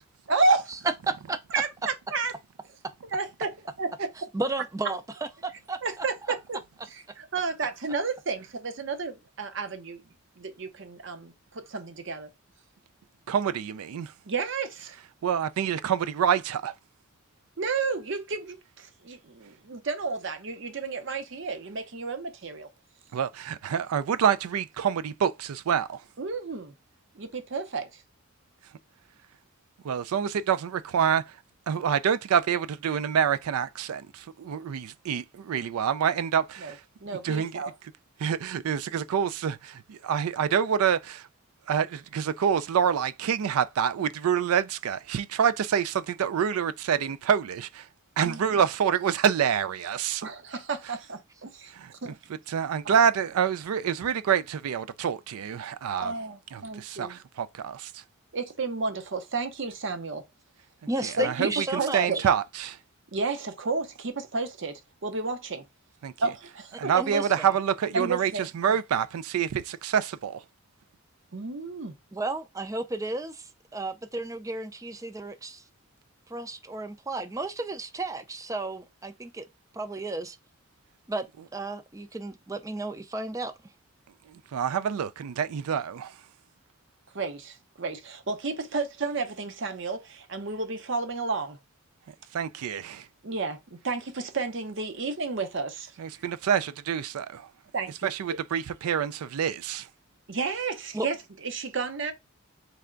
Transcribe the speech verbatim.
But uh, bop. Oh, that's another thing. So there's another uh, avenue that you can um, put something together. Comedy, you mean? Yes. Well, I need a comedy writer. No, you, you, you, you've done all that. You, you're doing it right here. You're making your own material. Well, I would like to read comedy books as well. Mm, you'd be perfect. Well, as long as it doesn't require... Oh, I don't think I'll be able to do an American accent re really well. I might end up no, no, doing it because, of course, uh, I I don't want to. Because uh, of course, Lorelei King had that with Rula Lenska. She tried to say something that Rula had said in Polish, and Rula thought it was hilarious. But uh, I'm glad it, uh, it was. Re it was really great to be able to talk to you uh, oh, on this uh, podcast. It's been wonderful. Thank you, Samuel. Yes, yeah, I hope we can stay in touch. Yes, of course. Keep us posted. We'll be watching. Thank you. Oh, and I'll be able to have a look at your narrator's roadmap and see if it's accessible. Mm. Well, I hope it is, uh, but there are no guarantees either expressed or implied. Most of it's text, so I think it probably is. But uh, you can let me know what you find out. Well, I'll have a look and let you know. Great. Great. Well, keep us posted on everything, Samuel, and we will be following along. Thank you. Yeah. Thank you for spending the evening with us. It's been a pleasure to do so. Thank Especially you. with the brief appearance of Liz. Yes. Well, yes. Is she gone now?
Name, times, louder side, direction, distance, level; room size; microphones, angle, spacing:
voice 1, 0.3-0.7 1.5-2.3 3.1-3.5 3.8-4.1 5.8-6.6 6.9-10.0 10.4-12.3 14.3-15.0 17.6-22.7 26.2-26.7 27.1-28.0 36.6-36.8 37.0-37.7 48.2-48.4 50.2-51.7 52.0-52.2 52.8-53.1 56.0-57.2 58.3-60.2 61.2-61.5 61.8-62.2 63.1-65.6 66.2-67.0 67.9-68.8 71.3-71.9 87.1-91.6 93.2-96.0 97.7-98.1 100.3-101.2 101.4-102.1, right 4 dB, 55° right, 0.7 m, -31 dB
voice 2, 1.1-1.4 4.3-5.8 60.9-62.3 66.9-67.5 72.1-75.6 76.3-79.4 79.7-80.4 81.1-81.3 81.5-83.7 100.9-101.1, right 2 dB, 15° right, 0.4 m, -33 dB
voice 3, 13.3-14.1 15.2-16.7 23.1-26.0 29.8-31.2 31.7-34.1 34.4-36.7 37.2-37.5 38.2-41.2 41.7-47.8 48.2-50.2 51.8-51.9 52.5-56.1 56.5-57.9 61.2-61.5 61.9-62.8 66.0-66.1 66.8-70.4 84.5-86.1 92.3-93.0 96.0-97.4 98.0-99.8, right 8 dB, 80° right, 0.4 m, -26 dB
3.4 x 3.3 x 3.7 m
head